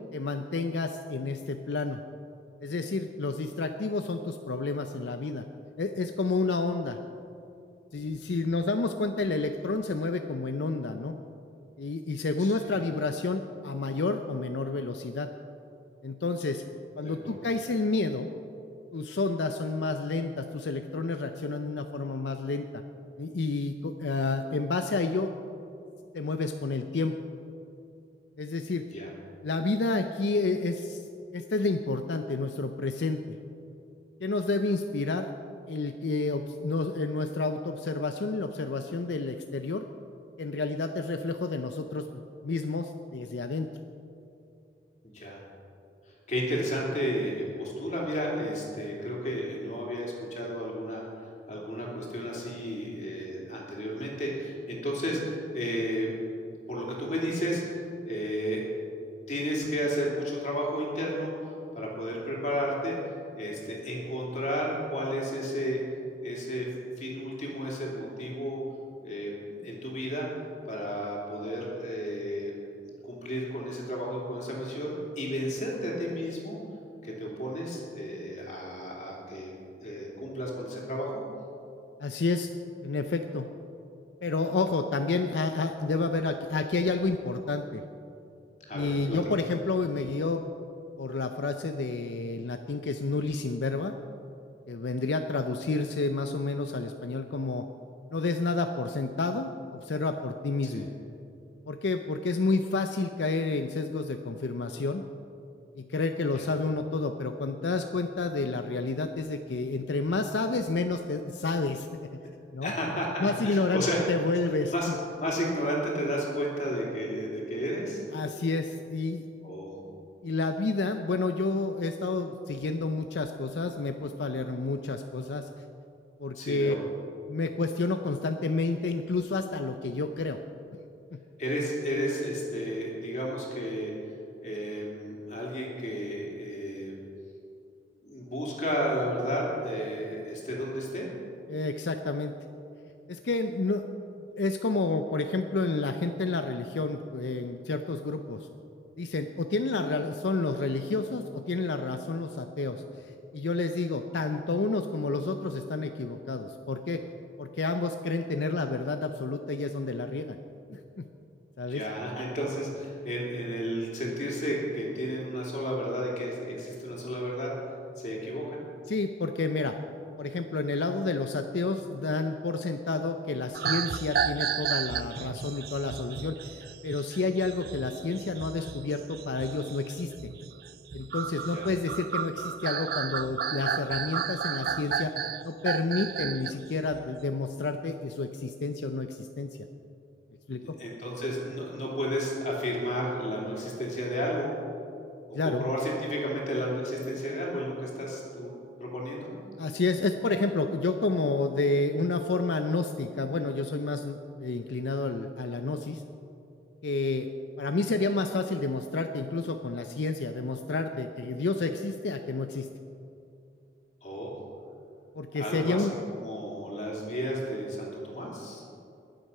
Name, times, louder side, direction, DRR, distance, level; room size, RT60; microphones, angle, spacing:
voice 1, 0.1-2.0 2.6-5.4 5.8-7.0 7.9-11.2 11.8-15.3 16.0-16.6 17.0-18.3 18.9-22.8 23.2-25.3 26.1-27.2 28.4-28.8 29.4-31.0 31.3-33.4 34.2-35.3 35.7-39.9 40.4-43.7 82.0-82.5 82.8-83.5 84.2-87.8 88.7-90.4 91.0-93.9 94.7-97.6 98.1-100.9 101.7-105.0 105.8-112.2 112.5-112.7 113.2-115.0 118.1-119.2 120.2-125.5 126.2-126.8 127.3-130.4 131.1-131.2 141.5-142.3 143.1-143.8 144.4-148.5 149.0-157.0 157.4-160.4 160.7-161.1 161.6-161.8 168.9-169.8 170.2-180.1 180.9-185.1 185.4-189.6 190.5-190.8 195.3-195.7 199.6-206.0 206.8-207.3 207.6-212.7 215.1-215.9, left 3 dB, 80° left, 7 dB, 0.5 m, -30 dB
voice 2, 12.4-12.7 17.0-17.5 28.9-29.1 45.1-45.4 46.3-56.1 56.7-58.7 59.3-63.0 63.3-65.8 66.2-66.7 67.0-68.6 69.0-70.3 70.7-72.5 72.8-76.6 77.0-81.2 88.7-89.2 100.7-100.9 106.3-106.4 112.6-114.0 114.7-118.0 119.4-119.8 126.3-126.8 131.4-133.9 134.4-136.9 138.0-141.1 161.6-167.5 168.0-168.6 181.5-181.7 190.5-194.5 195.3-198.5 198.8-199.3 214.0-214.4 215.3-215.9 216.2-218.6, equal, 40° left, -2 dB, 2.9 m, -33 dB
sound 1, 173.5-186.5 186.9-187.2, right 7 dB, 55° right, 0.4 m, -33 dB
21.0 x 7.9 x 5.5 m, 2.6 s
head